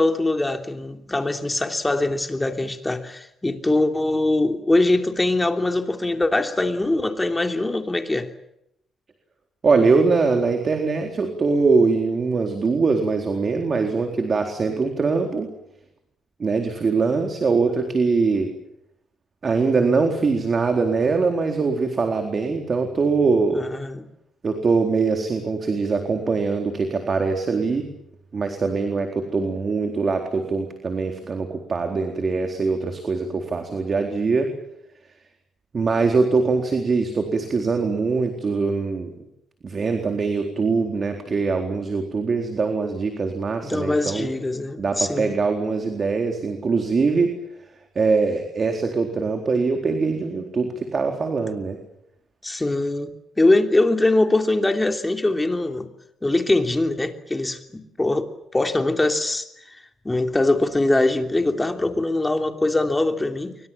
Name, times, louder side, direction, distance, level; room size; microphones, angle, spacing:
voice 1, 0.0-8.3 23.5-24.0 43.6-45.3 52.4-53.1 53.4-55.9 56.2-59.5 60.0-63.6, left 2 dB, 15° left, 3.1 m, -22 dB
voice 2, 9.6-15.5 16.4-18.5 19.4-23.6 24.4-27.9 28.3-34.5 35.7-39.1 39.6-44.3 44.8-47.3 48.0-51.8, right 4 dB, 40° right, 4.1 m, -22 dB
29.5 x 24.0 x 7.4 m
cardioid pair, 90°, 0 cm